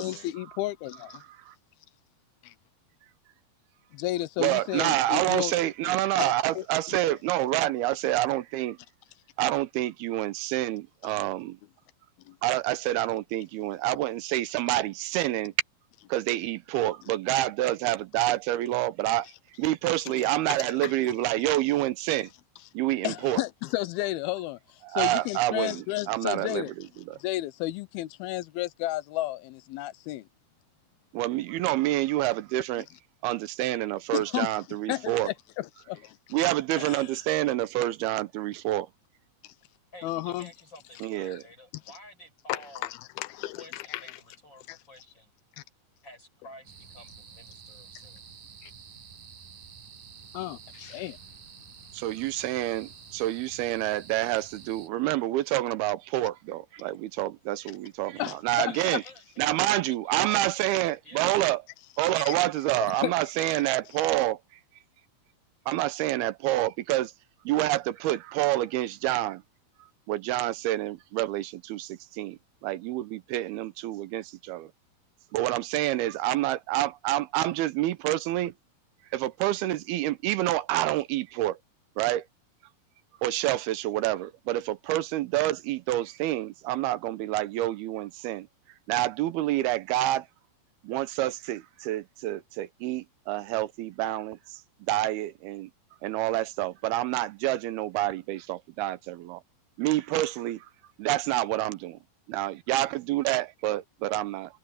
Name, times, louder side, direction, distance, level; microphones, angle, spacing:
voice 1, 0.0-1.1 2.4-2.5 3.9-5.5 6.2-7.0 12.3-12.4 20.5-20.9 23.0-26.7 27.2-30.3 34.1-34.5 34.9-36.4 36.8-37.1 39.4-39.5 40.0-40.5 41.3-41.4 42.5-44.2 44.7-44.8 47.9-48.0 48.6-48.7 50.3-51.2 58.2-59.0 62.2-62.4 62.9-63.5, left 16 dB, 90° left, 2.6 m, -33 dB
voice 2, 4.4-8.8 9.4-11.6 12.4-15.5 16.1-19.3 19.6-22.3 22.7-23.4 24.8-27.2 31.1-32.9 33.2-35.3 36.3-38.9 41.0-41.4 51.9-59.0 59.4-61.6 62.0-64.4 65.7-67.1 67.5-69.4 70.1-74.7 75.3-78.5 79.1-81.6 82.0-82.2 83.2-88.5 88.9-90.3 90.8-94.6 94.9-95.7 96.0-99.4 99.8-100.7 101.0-102.0 102.3-104.6, right 15 dB, 85° right, 2.8 m, -28 dB
voice 3, 39.9-42.9 43.6-45.3 46.0-48.2 58.1-58.4 58.7-61.6, left 1 dB, 30° left, 7.2 m, -51 dB
sound 1, 46.7-54.9, right 6 dB, 60° right, 5.4 m, -49 dB
omnidirectional pair, 4.4 m